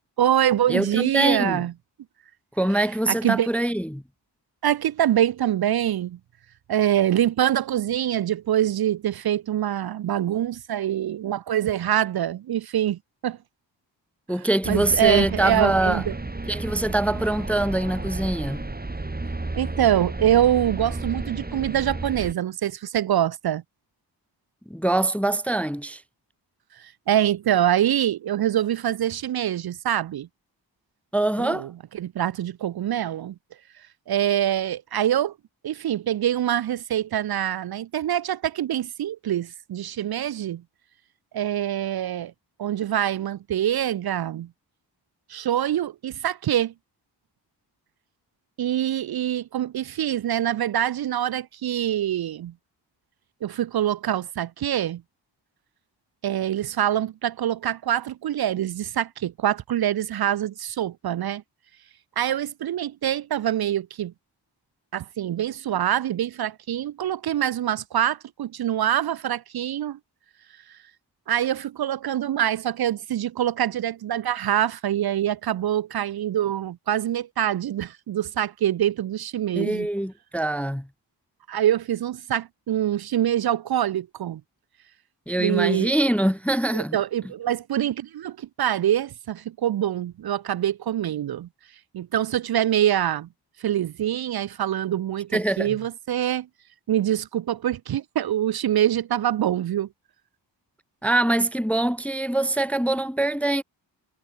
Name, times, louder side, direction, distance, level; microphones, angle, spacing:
voice 1, 0.2-1.7 3.1-3.5 4.6-6.2 6.7-13.4 14.7-16.1 19.5-23.6 26.8-30.3 31.4-33.3 34.1-35.3 35.6-40.6 41.3-42.3 42.6-44.5 45.3-46.7 48.6-52.5 53.4-55.0 56.2-61.4 62.2-64.1 64.9-70.0 71.3-79.9 81.5-84.4 85.4-85.9 86.7-91.5 91.9-93.3 93.6-96.5 96.9-99.9, right 11 dB, 60° right, 0.5 m, -25 dB
voice 2, 0.7-1.6 2.6-4.0 14.3-16.0 16.5-18.7 24.7-26.0 31.1-31.7 79.6-80.9 85.3-87.0 95.3-95.8 101.0-103.6, right 1 dB, 5° left, 0.4 m, -24 dB
sound 1, 14.6-22.3, right 2 dB, 20° right, 3.5 m, -32 dB
wide cardioid pair, 105°, 44 cm